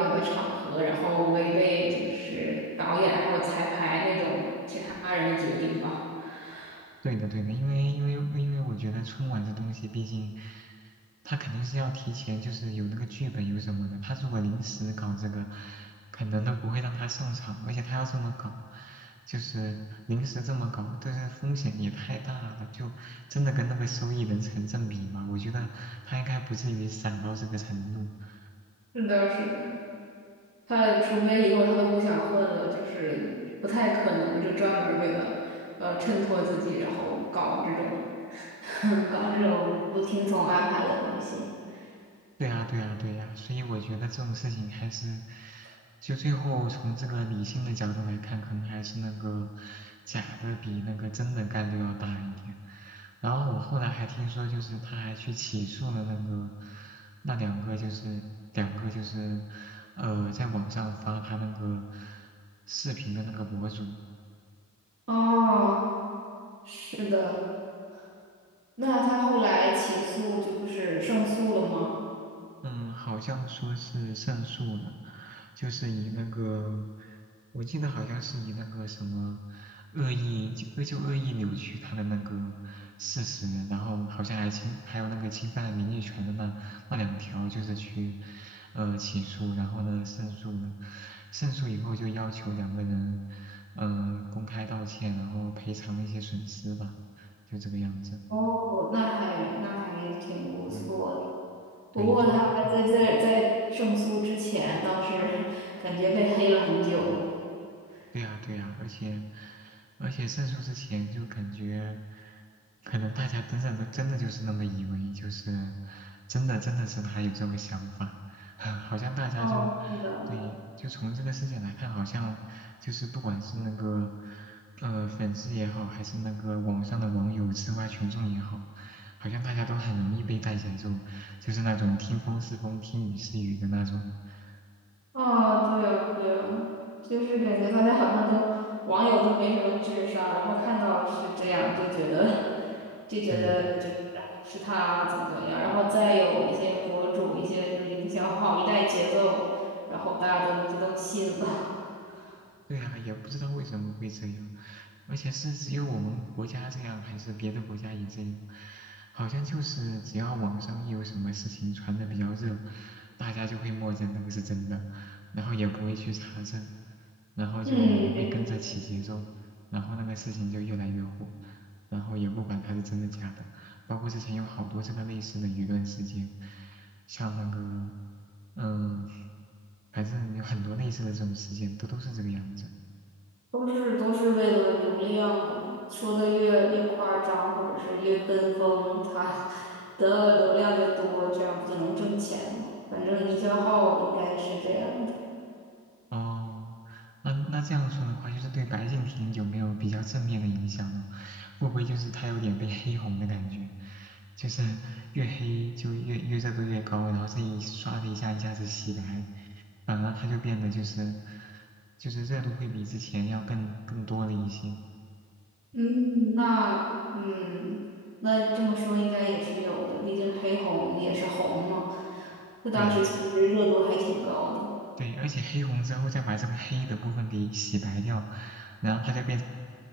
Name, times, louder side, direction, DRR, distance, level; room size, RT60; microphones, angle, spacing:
voice 1, 0.0-6.8 28.9-29.8 30.7-41.5 65.1-65.8 66.7-67.4 68.8-72.0 98.3-101.2 101.9-107.2 119.3-120.3 135.1-136.7 137.1-138.6 138.9-142.8 143.1-149.4 149.9-151.7 167.6-168.3 183.5-195.2 215.7-216.8 217.1-217.8 218.2-222.3 222.6-223.1 223.3-224.7, right 1 dB, 55° right, -9 dB, 2.4 m, -26 dB
voice 2, 7.0-10.9 11.2-28.5 42.4-58.2 58.5-62.3 62.7-64.0 72.6-77.2 77.5-98.2 100.7-100.9 102.0-102.7 108.1-112.4 112.8-134.6 143.3-143.6 152.7-166.7 167.4-169.2 169.7-171.7 171.9-178.0 178.6-179.2 179.9-182.7 196.1-209.5 209.9-211.7 212.0-214.8 222.7-223.0 225.0-229.4, right 2 dB, 35° right, 6 dB, 0.8 m, -33 dB
23.0 x 12.0 x 3.2 m, 2.2 s
head